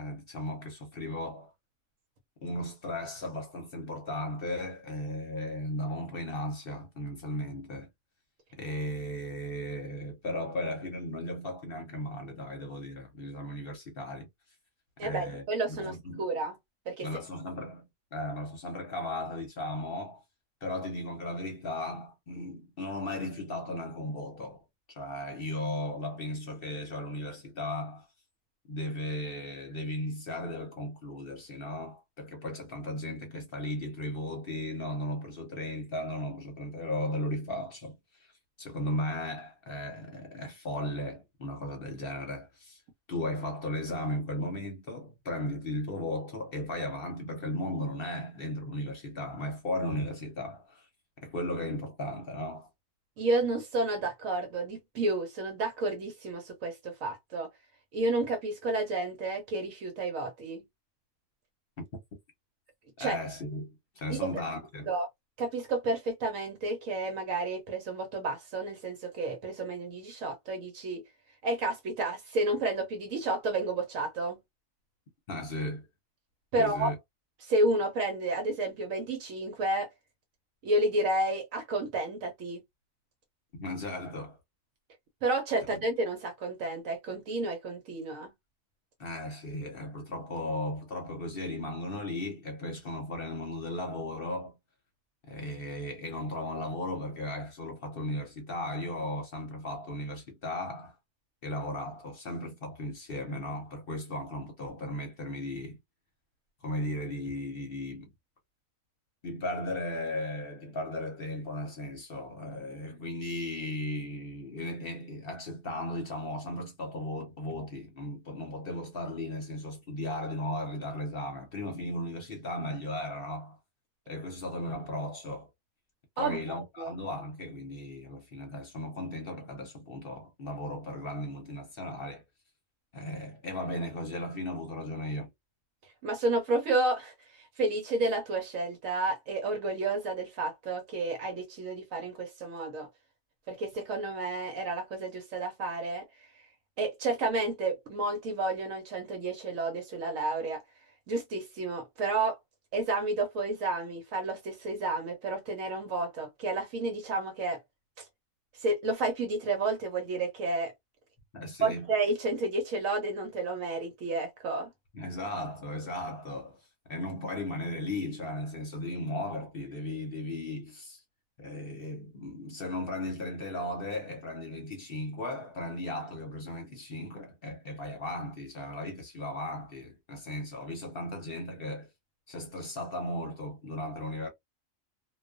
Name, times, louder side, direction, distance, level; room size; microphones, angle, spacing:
voice 1, 0.0-1.5 2.4-7.9 8.5-14.3 15.0-16.2 17.0-17.9 18.1-20.2 20.6-24.6 24.9-28.1 28.7-38.3 38.6-42.8 43.1-50.9 51.2-52.7 63.0-64.9 75.3-75.8 76.6-77.0 83.5-84.4 85.7-85.8 89.0-94.6 95.3-100.9 101.4-105.8 106.6-108.1 109.2-123.6 124.1-125.5 126.2-132.2 132.9-135.3 161.3-161.9 164.9-166.6 166.9-171.0 171.4-181.9 182.3-184.3, left 1 dB, 50° left, 0.8 m, -36 dB
voice 2, 15.0-16.6 16.9-17.1 53.2-57.5 57.9-60.6 63.0-63.2 64.1-64.3 64.9-65.1 65.4-71.0 71.4-74.4 76.5-76.9 77.4-79.9 80.6-82.6 85.2-88.3 126.2-126.9 136.0-142.9 143.5-146.1 146.8-150.6 151.1-152.4 152.7-157.6 158.6-160.7 161.6-164.7, right 2 dB, 80° right, 1.0 m, -31 dB
2.3 x 2.2 x 2.3 m
omnidirectional pair, 1.4 m